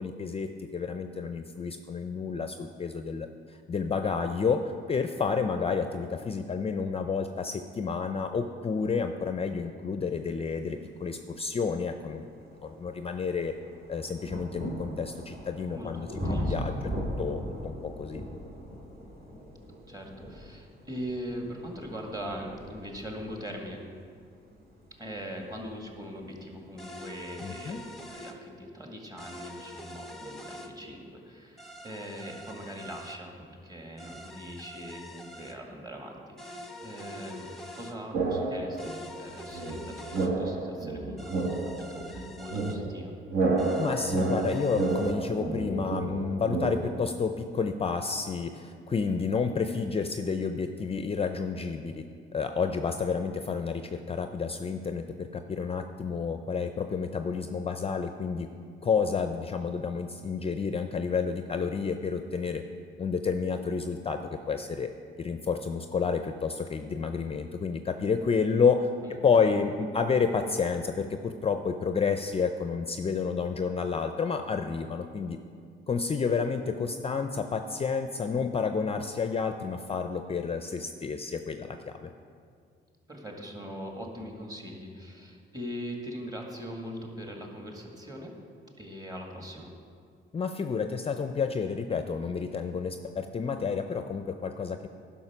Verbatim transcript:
pesetti che veramente non influiscono in nulla sul peso del del bagaglio, per fare magari attività fisica almeno una volta a settimana, oppure ancora meglio includere delle delle piccole escursioni, ecco, non non rimanere, ehm, semplicemente in un contesto cittadino quando si fa un viaggio, è tutto tutto un po' così. Certo. E per quanto riguarda invece a lungo termine, eh, quando uno si pone un obiettivo comunque, Mh-mh. magari anche di tra dieci anni, insomma, o comunque anche cinque, eh, e poi magari lascia perché non riesce comunque ad andare avanti, eh, cosa consiglieresti per se da tutta questa situazione comunque molto, molto positiva? Ma sì, guarda, io come dicevo prima, mhmm, valutare piuttosto piccoli passi, quindi non prefiggersi degli obiettivi irraggiungibili. Ehm, oggi basta veramente fare una ricerca rapida su internet per capire un attimo qual è il proprio metabolismo basale, quindi cosa, diciamo, dobbiamo ins ingerire anche a livello di calorie per ottenere un determinato risultato, che può essere il rinforzo muscolare piuttosto che il dimagrimento. Quindi capire quello e poi, mhmm, avere pazienza, perché purtroppo i progressi, ecco, non si vedono da un giorno all'altro, ma arrivano. Quindi consiglio veramente costanza, pazienza, non paragonarsi agli altri, ma farlo per se stessi, è quella la chiave. Perfetto, sono ottimi consigli. E ti ringrazio molto per la conversazione e alla prossima. Ma figurati, è stato un piacere, ripeto, non mi ritengo un esperto in materia, però comunque è qualcosa che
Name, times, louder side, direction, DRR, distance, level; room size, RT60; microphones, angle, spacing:
voice 1, 0.0-12.3 12.6-13.5 13.9-16.7 17.2-18.2 27.4-27.8 43.8-52.0 52.3-58.5 58.8-62.6 63.0-64.9 65.2-75.4 75.9-82.1 90.3-94.9, left 5 dB, 30° left, 7 dB, 0.5 m, -30 dB
sound 1, 11.3-11.4 12.0-26.7 27.6-27.7, equal, 50° right, 2.7 m, -39 dB
voice 2, 15.7-16.7 19.9-23.9 25.0-33.4 33.6-43.1 69.0-69.2 83.1-88.3 88.8-89.7, equal, 20° right, 1 dB, 1.8 m, -41 dB
sound 2, 26.8-28.4 29.2-30.7 31.6-33.2 34.0-35.6 36.4-38.0 38.8-40.3 41.2-42.8 43.6-45.2, equal, ahead, 1.0 m, -45 dB
sound 3, 38.1-39.0 39.5-46.8, right 3 dB, 65° right, 1.4 m, -30 dB
11.0 x 5.6 x 5.9 m, 2.2 s
cardioid pair, 90°, 20 cm